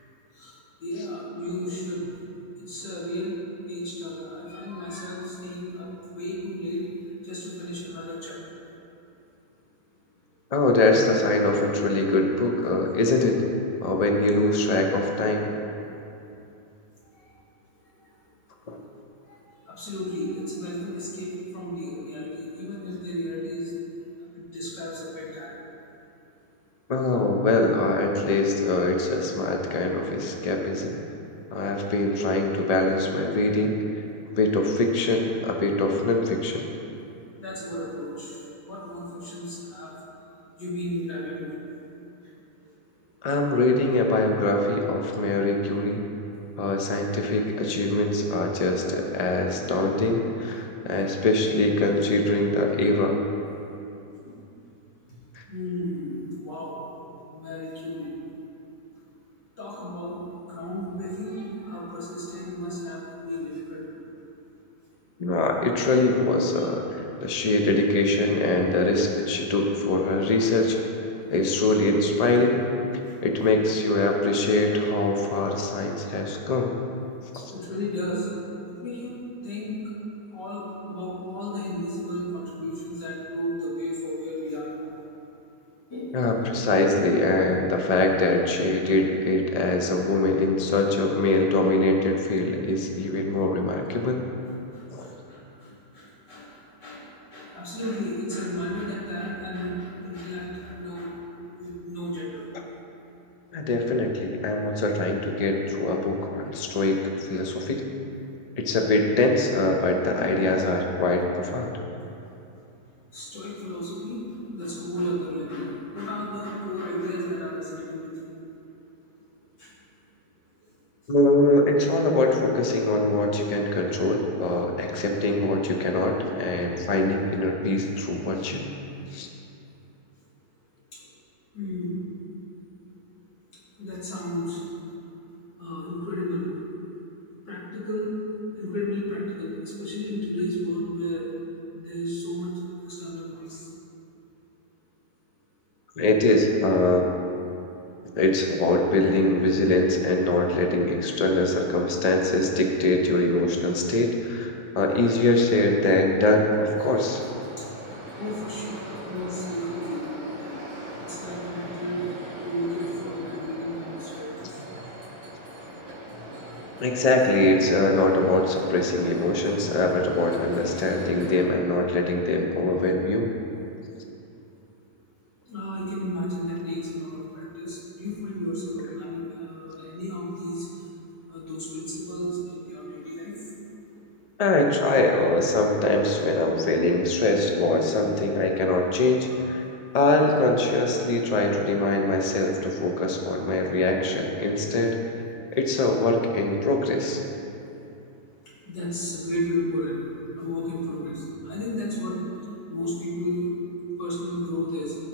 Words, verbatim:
Yeah, you should. It's a real page turner. I find myself staying up way too late just to finish another chapter. Oh, that's the sign of a truly good book, uh, isn't it? Uh, when you lose track of time. Absolutely, it's a welcome escape from the reality, even if the reality is describes a bedtime. Oh, well, uh, at least uh, it's a smart kind of escapism. I have been trying to balance my reading, a bit of fiction, a bit of non-fiction. That's a good approach. What non-fictions have you been diving into? I'm reading a biography of Marie Curie. Her scientific achievements are just as daunting, especially considering the era. Hmm. Wow, Marie Curie. Talk about groundbreaking. Her persistence must have been difficult. Uh, it really was uh, the sheer dedication and the risk she took for her research is truly inspiring. It makes you appreciate how far science has come. It really does. It makes you think all about all the invisible contributions that proved the way for where we are now. Uh, precisely, and the fact that she did it as a woman in such a male dominated field is even more remarkable. Absolutely, it's a reminder that talent and intellect know no gender. Uh, Definitely, I'm also trying to get through a book on Stoic philosophy. It's a bit dense, uh, but the ideas are quite profound. Stoic philosophy, that's a whole other level. What are the core ideas that are resonating with you? Uh, it's all about focusing on what you can control, uh, accepting what you cannot, and finding inner peace through virtue. That sounds uh, incredible, practical, incredibly practical, especially in today's world where there's so much external noise. It is. Uh, it's about building resilience and not letting external circumstances dictate your emotional state. Uh, easier said than done, of course. Oh, for sure, I couldn't agree with you more. It's that mental to make an effort when everything else fails. Exactly, it's uh, not about suppressing emotions, uh, but about understanding them and not letting them overwhelm you. Uh, I can imagine that takes a lot of practice. Do you find yourself applying uh, any of these uh, those principles in your daily life? I try uh, sometimes when I'm feeling stressed or something I cannot change. I'll consciously try to remind myself to focus on my reaction instead. It's a work in progress. That's a great way to put it. A work in progress. I think that's what most people personal growth is.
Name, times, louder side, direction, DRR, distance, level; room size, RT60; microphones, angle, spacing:
voice 1, 0.8-2.1 2.6-3.4 3.7-6.8 7.2-8.4 19.3-19.4 19.6-23.7 24.3-25.5 37.4-39.9 40.6-41.6 45.9-46.0 54.2-54.4 55.5-56.8 57.3-58.1 59.6-60.2 60.5-64.0 66.6-66.7 71.1-71.2 73.1-73.2 74.7-74.8 75.1-75.2 77.3-78.3 78.8-79.2 79.4-79.8 80.3-84.9 85.9-86.3 94.7-101.1 101.6-102.4 113.1-118.4 119.6-119.7 131.5-131.9 133.8-134.6 135.6-136.4 137.5-138.2 138.6-141.3 141.7-142.5 142.9-143.6 157.6-157.7 158.2-160.0 160.4-160.6 161.1-162.0 162.4-164.5 175.4-180.7 181.3-183.3 183.9-184.0 189.3-189.5 198.6-200.0 200.4-202.2 202.7-203.5 204.0-204.9, left 1 dB, 80° left, -7 dB, 2.8 m, -33 dB
voice 2, 10.5-13.4 13.8-15.5 18.7-18.8 26.9-31.0 31.5-33.8 34.4-36.7 43.2-46.0 46.6-53.1 55.4-55.5 65.2-70.8 71.3-72.6 73.2-76.7 86.1-94.3 94.9-95.1 103.5-107.9 108.6-111.8 121.1-128.7 129.1-129.3 146.0-147.1 148.2-157.2 166.8-173.3 184.4-189.6 189.9-195.0 195.5-197.2, left 2 dB, 60° left, 2 dB, 0.4 m, -23 dB
Hare krishnas on busy street, 156.8-171.4, equal, 45° right, 2.3 m, -40 dB
15.5 x 5.7 x 3.0 m, 2.8 s
omnidirectional pair, 1.8 m